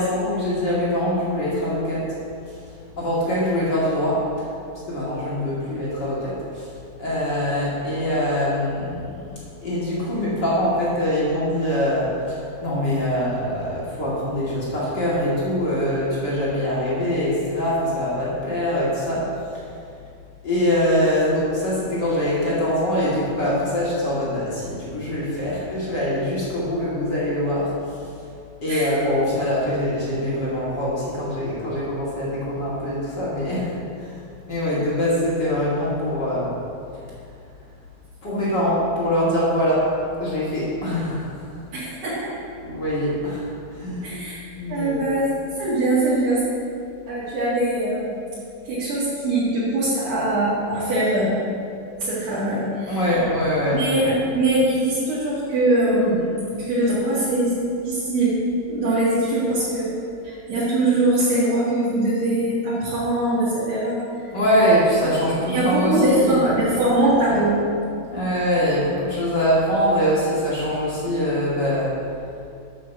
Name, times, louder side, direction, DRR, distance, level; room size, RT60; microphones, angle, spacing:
voice 1, 0.0-2.0 2.4-2.6 3.0-4.5 4.9-6.7 7.0-19.3 19.5-19.6 20.4-28.1 28.6-34.2 34.5-36.5 38.2-39.9 40.2-41.4 42.6-44.3 44.6-45.1 52.9-53.8 64.3-66.4 67.3-67.4 68.1-71.9, equal, 45° left, -8 dB, 1.4 m, -23 dB
voice 2, 41.7-42.3 44.0-44.4 44.7-46.4 47.1-48.1 48.6-51.3 51.7-53.0 53.7-57.5 57.8-58.4 58.6-60.0 60.2-64.1 65.5-67.5, right 1 dB, 60° right, -12 dB, 4.0 m, -22 dB
10.0 x 6.2 x 6.8 m, 2.4 s
omnidirectional pair, 5.5 m